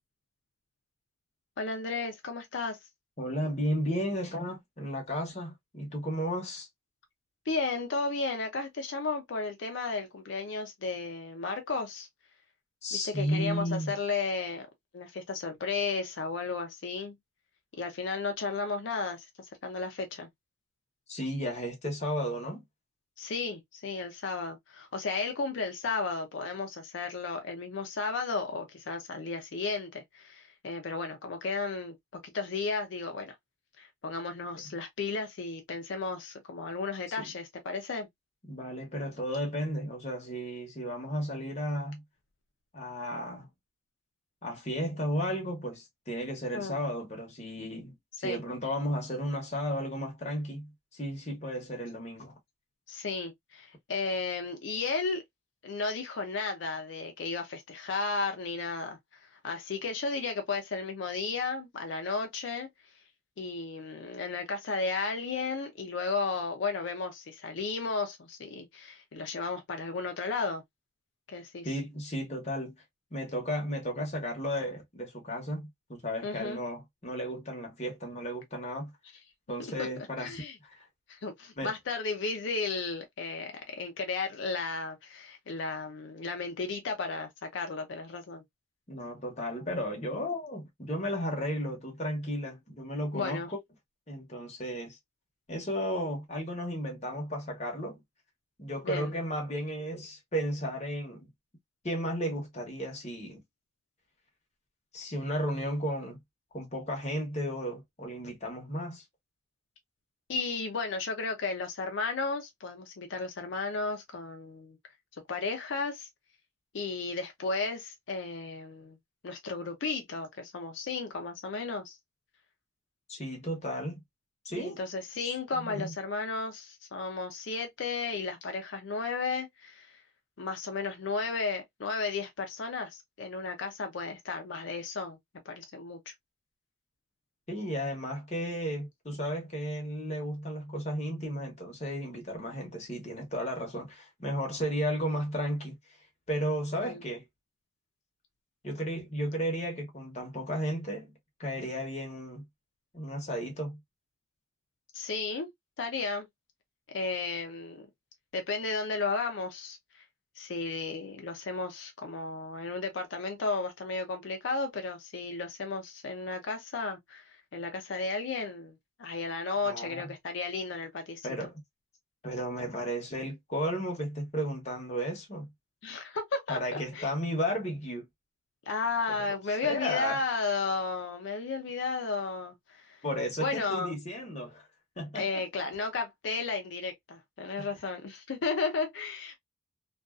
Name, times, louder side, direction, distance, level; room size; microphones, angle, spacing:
voice 1, 1.6-2.8 7.5-12.1 12.9-14.7 14.9-17.2 17.8-20.3 23.2-32.0 32.2-33.3 33.8-38.1 46.5-46.8 48.2-48.4 52.9-55.2 55.6-62.7 63.4-70.6 71.3-71.7 76.2-76.6 79.8-79.9 80.2-80.6 81.1-88.4 93.1-93.5 98.8-99.2 110.3-114.8 115.3-116.1 116.7-119.0 119.2-122.0 124.6-130.0 130.4-135.2 135.5-136.1 146.8-147.0 154.9-155.5 155.8-156.3 156.9-157.9 158.3-160.0 160.4-171.3 175.8-176.6 176.9-177.1 178.7-183.0 183.4-183.9 185.1-189.4, left 4 dB, 75° left, 0.5 m, -34 dB
voice 2, 3.2-6.7 12.8-13.9 21.1-22.6 34.5-34.6 37.2-37.3 38.5-42.0 42.7-43.5 44.4-52.3 71.6-72.7 73.1-78.9 79.5-80.3 80.6-80.8 81.6-81.7 88.9-93.4 94.1-95.0 95.5-98.0 98.6-101.3 101.8-103.4 104.9-106.2 106.5-109.0 123.1-124.0 124.4-124.8 125.2-125.9 137.5-145.8 146.3-147.2 148.6-151.1 151.4-152.4 152.9-153.8 169.6-170.1 171.2-171.6 172.2-175.5 176.5-178.1 179.1-179.3 179.6-180.2 183.0-184.7 185.0-185.4 187.6-187.7, equal, 35° left, 1.0 m, -34 dB
2.5 x 2.3 x 2.3 m
head